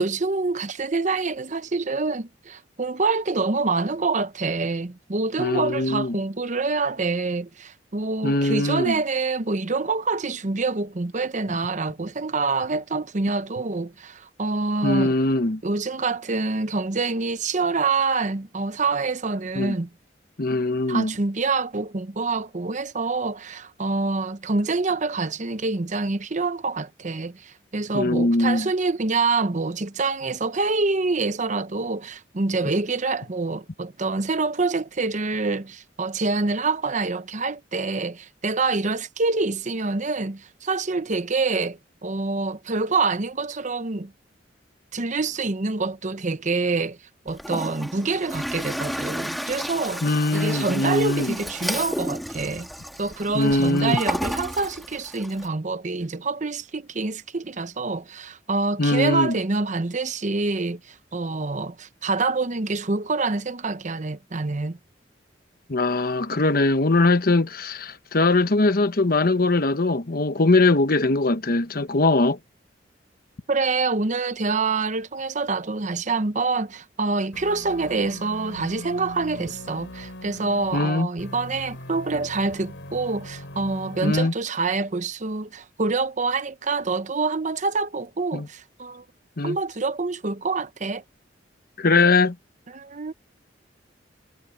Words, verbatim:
요즘 같은 세상에는 사실은 공부할 게 너무 많은 것 같아. 모든 거를 다 음, 공부를 해야 돼. 뭐, 음, 그전에는 뭐 이런 것까지 준비하고 공부해야 되나라고 생각했던 분야도, 어, 음, 요즘 같은 경쟁이 치열한 어, 음, 사회에서는 다 음, 준비하고 공부하고 해서 어, 경쟁력을 가지는 게 굉장히 필요한 것 같아. 그래서 뭐 음, 단순히 그냥 뭐 직장에서 회의에서라도 이제 얘기를 할- 뭐 어떤 새로운 프로젝트를 어, 제안을 하거나 이렇게 할 때 내가 이런 스킬이 있으면은 사실 되게 어, 별거 아닌 것처럼 들릴 수 있는 것도 되게 어떤 무게를 갖게 되거든. 그래서 이게 전달력이 음, 되게 중요한 것 같아. 그래서 그런 음, 전달력을 향상시킬 수 있는 방법이 이제 퍼블릭 스피킹 스킬이라서 어, 기회가 음, 되면 반드시 어, 받아보는 게 좋을 거라는 생각이야, 내- 나는. 아, 그러네. 오늘 하여튼 대화를 통해서 좀 많은 거를 나도 어, 고민해 보게 된 것 같아. 참 고마워. 그래, 오늘 대화를 통해서 나도 다시 한번 어, 이 필요성에 대해서 다시 생각하게 됐어. 그래서 음, 어, 이번에 프로그램 잘 듣고 어, 음, 면접도 잘 볼 수, 보려고 하니까 너도 한번 찾아보고 음, 어, 음. 한번 들어보면 좋을 것 같아. 그래. 음.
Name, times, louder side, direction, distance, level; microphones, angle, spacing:
voice 1, 0.0-15.1 15.6-19.9 20.9-44.1 44.9-47.0 47.3-52.7 53.0-64.8 73.5-89.0 89.4-91.0 92.7-93.1, right 3 dB, 40° right, 0.9 m, -26 dB
voice 2, 5.4-6.2 8.2-8.9 14.8-15.6 19.5-19.7 20.4-21.1 27.9-28.7 50.0-51.3 53.3-54.0 58.8-59.3 65.7-72.4 80.7-81.1 84.0-84.3 88.3-88.5 89.4-89.6 91.8-92.4, left 2 dB, 50° left, 1.1 m, -21 dB
Toilet flush, 47.3-55.5, equal, ahead, 2.2 m, -32 dB
sound 1, 77.3-80.8 81.2-84.2, left 1 dB, 90° left, 3.9 m, -40 dB
head